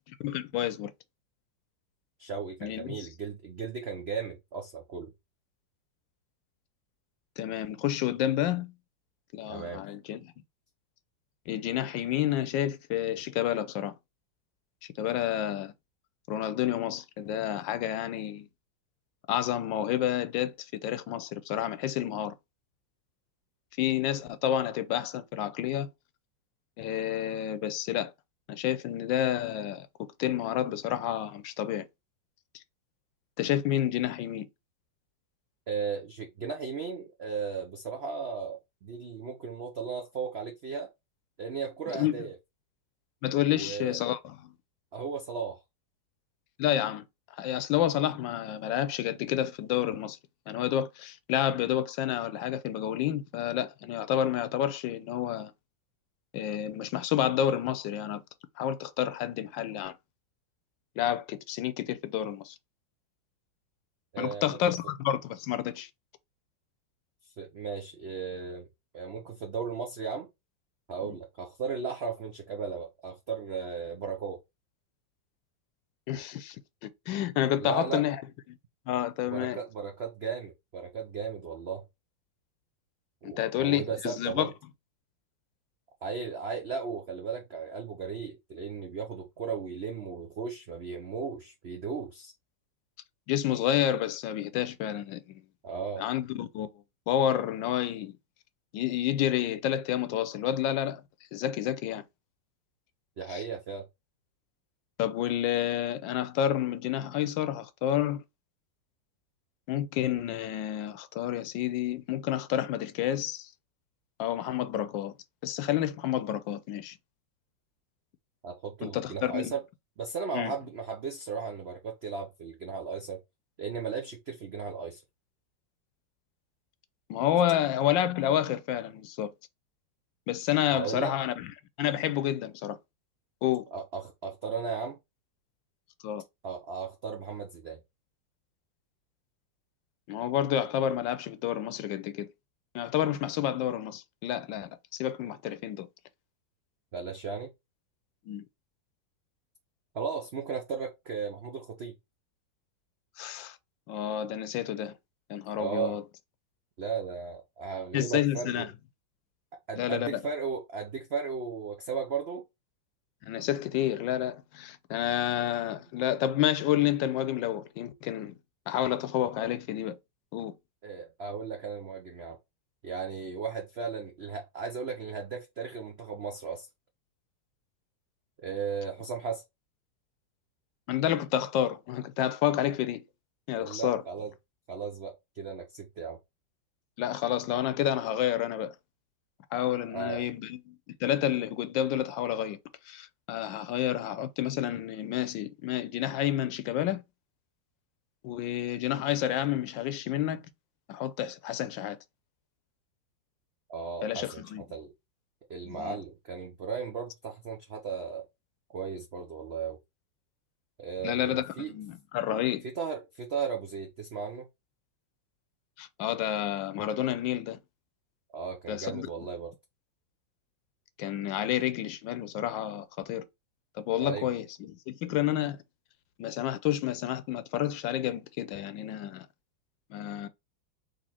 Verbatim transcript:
كان كويس برضه. شوقي كان جميل، ماشي. الجلد الجلد كان جامد اصلا كله. تمام، نخش قدام بقى. لا، تمام. على الجناح. الجناح يمين أنا شايف آه، شيكابالا بصراحة. شيكابالا رونالدينيو مصر ده حاجة يعني، أعظم موهبة جت في تاريخ مصر بصراحة من حيث المهارة. في ناس طبعا هتبقى أحسن في العقلية، آه، بس لا، أنا شايف إن ده كوكتيل مهارات بصراحة مش طبيعي. أنت شايف مين جناح يمين؟ آه، ج- جناح يمين، آه، بصراحة دي اللي ممكن النقطة اللي أنا أتفوق عليك فيها، لأن هي الكرة أهداف. ما تقوليش صلاح. وهو صلاح. لا يا عم، اصل هو صلاح ما ما لعبش قد كده في الدوري المصري، يعني هو دوك لعب يا دوبك سنه ولا حاجه في المجاولين، فلا يعني يعتبر ما يعتبرش ان هو آه، مش محسوب على الدوري المصري يعني اكتر. حاول تختار حد محلي عنه، لعب كت- سنين كتير في الدوري المصري. انا كنت آه، اختار ممكن في صلاح برضه بس ما رضيتش. في- ماشي. آه، آه، ممكن في الدوري المصري يا عم. هقول لك هختار اللي أحرف من شيكابالا بقى، هختار آه، بركات. انا كنت لا هحط لا، الناحيه. اه تمام. بركات بركات جامد، بركات جامد والله. انت هتقول لي وموهبة ثابتة الزئبق. برضه. عيل عيل لا، وخلي بالك قلبه جريء، لأن بياخد الكرة ويلم ويخش، ما بيهموش، بيدوس. جسمه صغير بس ما بيهداش فعلا. اه. عنده باور ان هو ي- ي- يجري ثلاث ايام متواصل الواد. لا لا لا، ذكي ذكي يعني. دي حقيقة فعلا. طب وال انا اختار من جناح ايسر. هختار ممكن آه، اختار يا سيدي، ممكن اختار احمد الكاس او محمد بركات، بس خلينا في محمد بركات ماشي. انت هتحطه جناح تختار مين؟ ايسر، بس انا ما مم. حب ما حبيتش الصراحه ان بركات تلعب في الجناح الايسر، لان ما لعبش كتير في الجناح الايسر. ما هو هو لعب في الاواخر فعلا بالظبط، بس انا هقول بصراحة لك. انا بحب. انا بحبه جدا بصراحة. اوه. أ- أخ- اختار انا يا عم. اختار. أ- اختار محمد زيدان. ما هو برضه يعتبر ما لعبش في الدوري المصري قد كده، يعتبر مش محسوب على الدوري المصري. لا لا لا، سيبك من المحترفين دول. بلاش يعني. مم. خلاص، ممكن اختار لك آه، محمود الخطيب. اه ده نسيته ده، يا نهار اه. ابيض. لا، ده ازاي هغلبك فرق. نسيناه؟ أد- لا لا لا اديك لا، فرق و- اديك فرق واكسبك برضو. انا نسيت كتير. لا لا. انا لا، طب ماشي، قول لي انت المهاجم الاول يمكن احاول اتفوق عليك في دي بقى. قول. آه، اقول لك انا المهاجم يا عم. يعني واحد فعلا اله... عايز اقول لك ان الهداف التاريخي لمنتخب مصر اصلا، آه، حسام حسن. انا ده اللي كنت هختاره، انا كنت هتفوق عليك في دي يا لا خساره. خلاص. خلاص بقى كده انا كسبت يا عم. لا خلاص، لو انا كده انا هغير انا بقى. احاول ان انا آه. يبقى الثلاثه اللي قدام دول احاول اغير. آه، هغير، هحط مثلا ماشي ما جناح ايمن شيكابالا، وجناح ايسر يا عم مش هغش منك، هحط حسن شحاته. اه، بلاش حسن الخطيب. شحاتة مم. المعلم، كان البرايم برضه بتاع حسن شحاتة كويس برضه والله أوي. لا لا لا، آه ده في كان كان في رهيب. طاهر في طاهر أبو زيد، تسمع عنه؟ اه ده مارادونا النيل ده. اه، ده كان جامد صد، والله برضه. كان عليه رجل شمال بصراحة خطير. طب والله أيوه. كويس، بس الفكرة ان انا ما سمحتوش ما سمحت ما اتفرجتش عليه قبل كده يعني. انا ما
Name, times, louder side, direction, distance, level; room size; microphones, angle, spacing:
voice 1, 0.2-0.9 2.6-3.1 7.4-8.7 9.3-10.3 11.5-13.9 15.0-15.7 16.3-18.5 19.3-22.3 23.8-25.9 26.8-28.1 28.5-29.9 30.2-31.9 33.4-34.5 41.9-42.2 43.2-44.5 46.6-47.0 47.4-50.2 50.5-55.5 56.3-58.2 58.6-59.9 61.0-62.6 64.2-65.9 71.0-71.1 76.1-76.6 76.8-78.2 78.9-79.6 83.2-84.5 93.3-95.4 96.0-96.7 97.1-98.1 98.7-101.0 101.3-102.0 103.3-103.4 105.0-108.2 109.7-113.5 114.2-115.1 115.4-117.0 118.8-119.5 120.3-120.5 127.1-129.3 130.3-131.5 131.8-132.8 133.4-133.6 136.0-136.2 140.1-142.3 142.7-145.9 148.3-148.4 153.2-153.6 153.9-154.9 155.3-156.0 157.9-158.7 159.8-160.2 163.2-168.3 168.7-170.0 170.3-170.5 180.9-183.0 183.5-184.0 187.0-188.7 189.5-190.8 191.0-192.6 192.9-197.0 198.2-200.4 200.9-202.0 204.0-204.6 205.7-206.0 211.0-212.7 215.8-217.6 218.7-219.1 221.0-223.2 223.8-225.6 226.2-229.3 229.9-230.3, left 11 dB, 85° left, 1.3 m, -29 dB
voice 2, 2.2-5.1 9.5-9.8 35.7-40.9 41.4-42.3 43.5-44.0 44.9-45.6 64.1-64.6 67.2-68.7 68.9-70.3 70.9-74.4 77.6-78.0 79.3-81.8 83.2-84.5 86.0-92.3 95.6-96.0 103.2-103.9 118.4-119.6 120.0-123.2 123.6-125.0 130.7-131.1 133.7-135.0 136.4-137.8 146.9-147.5 149.9-151.9 155.6-156.0 156.8-158.7 159.7-162.4 170.8-172.4 172.8-176.7 178.4-179.4 183.6-184.3 184.7-186.2 189.9-190.3 203.7-204.4 204.7-204.9 205.5-208.2 208.7-209.8 210.8-211.7 212.8-214.5 218.3-219.5 224.0-224.3, right 6 dB, 80° right, 0.5 m, -36 dB
4.1 x 3.1 x 4.2 m
omnidirectional pair, 2.0 m